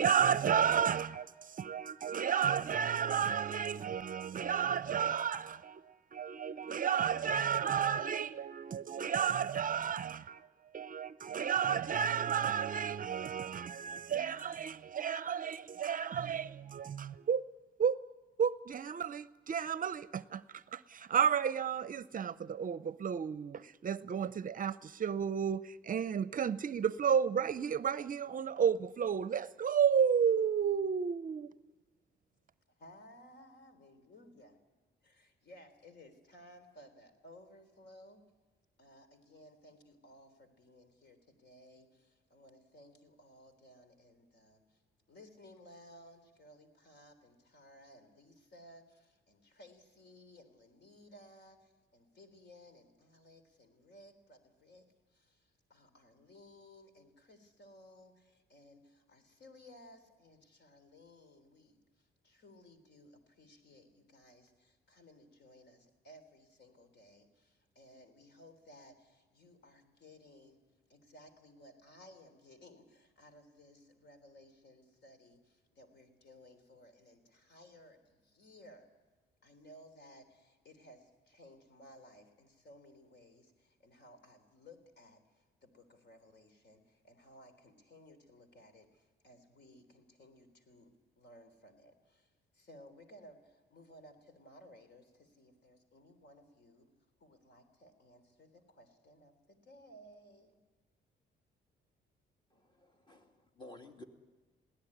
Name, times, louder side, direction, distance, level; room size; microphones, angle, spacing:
voice 1, 0.0-5.8 6.1-10.4 10.7-17.4 17.8-18.0 18.4-31.5, right 8 dB, 45° right, 0.6 m, -32 dB
voice 2, 32.8-34.6 35.0-38.3 38.8-44.8 45.1-78.9 79.4-96.9 97.2-100.6, left 1 dB, 60° left, 3.6 m, -59 dB
voice 3, 102.5-104.1, left 2 dB, 25° left, 2.5 m, -54 dB
20.5 x 17.0 x 9.8 m
cardioid pair, 90°, 20 cm